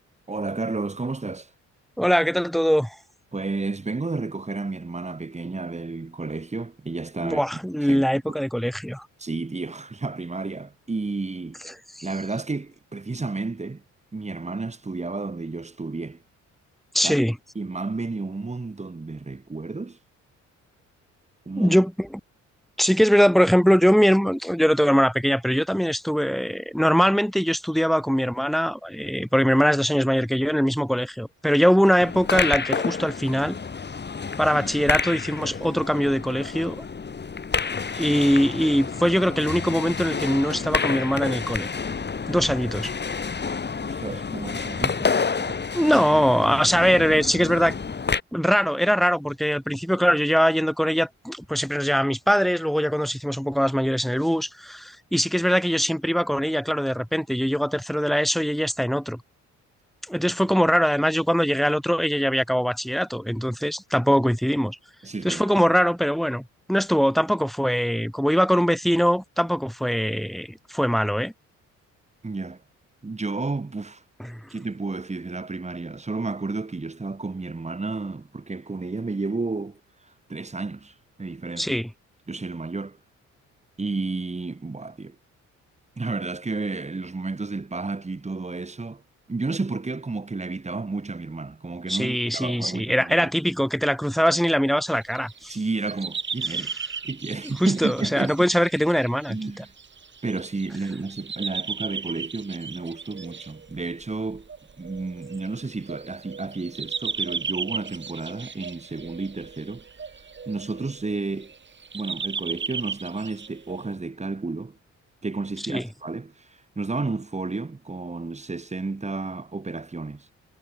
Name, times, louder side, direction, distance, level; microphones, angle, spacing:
voice 1, 0.3-1.5 3.3-7.6 7.9-8.3 9.2-11.6 12.0-13.8 14.1-16.2 17.0-17.2 17.5-20.0 21.5-21.8 43.8-45.1 45.4-45.7 65.0-65.7 72.2-72.6 73.0-74.0 74.5-81.8 82.3-83.0 83.8-85.2 86.0-89.0 89.3-93.3 95.5-96.7 97.0-98.5 99.3-99.7 100.2-104.5 104.8-109.8 110.5-111.5 111.9-114.8 115.2-120.3, right 3 dB, 20° right, 6.0 m, -31 dB
voice 2, 2.0-3.0 7.2-9.1 12.0-12.1 16.9-17.4 21.6-22.2 22.8-33.6 34.4-36.8 37.9-41.7 42.3-42.9 45.7-47.8 48.3-59.2 60.1-64.8 65.2-71.3 74.2-74.5 81.6-81.9 91.9-95.6 97.6-99.4 115.7-115.8, equal, ahead, 6.2 m, -22 dB
sound 1, 32.0-48.2, left 5 dB, 35° left, 5.2 m, -29 dB
sound 2, 94.9-95.4 95.9-113.8, right 5 dB, 40° right, 5.1 m, -35 dB
cardioid pair, 90°, 30 cm